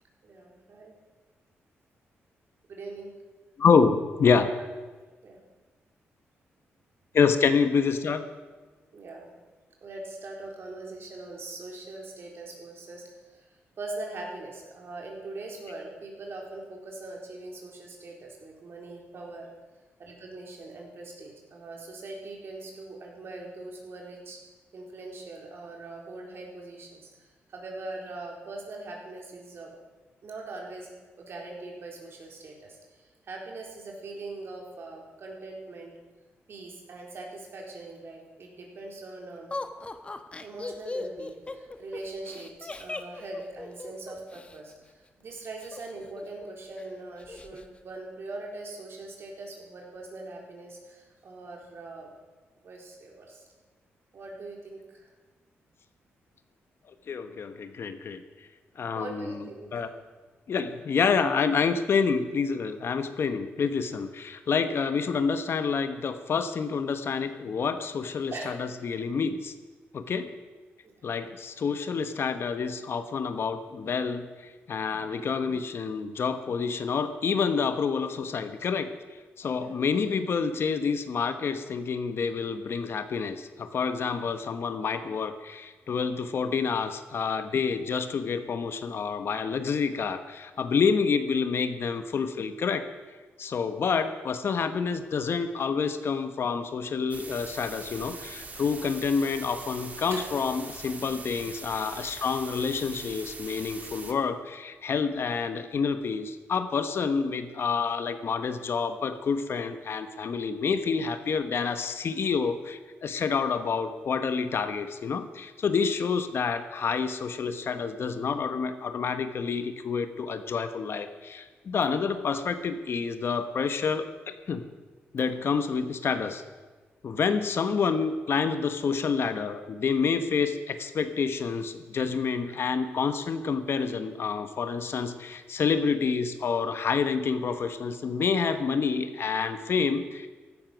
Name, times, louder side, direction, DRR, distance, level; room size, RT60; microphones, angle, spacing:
voice 1, 0.2-0.9 2.7-3.1 5.2-5.4 8.9-9.3 9.8-13.5 13.8-19.5 20.0-24.4 24.7-29.7 30.2-35.9 36.5-39.5 40.4-52.1 52.6-53.4 54.1-55.1 58.9-59.8 68.3-68.5 79.6-79.7 100.1-100.3 101.8-101.9, right 2 dB, 55° right, 0 dB, 4.2 m, -41 dB
voice 2, 3.6-4.5 7.1-8.3 57.1-58.2 58.8-59.4 59.7-59.9 60.5-69.5 69.9-70.3 71.0-78.9 79.4-92.9 93.4-124.1 124.5-124.7 125.1-126.4 127.0-140.3, left 5 dB, 55° left, 9 dB, 1.2 m, -28 dB
Laughter, 39.5-44.6 45.6-46.5 46.8-46.9 47.2-47.7, left 3 dB, 25° left, 1.2 m, -38 dB
sound 1, 97.1-104.1, right 3 dB, 35° right, 1.9 m, -42 dB
15.5 x 12.5 x 6.2 m, 1.3 s
cardioid pair, 90°, 5 cm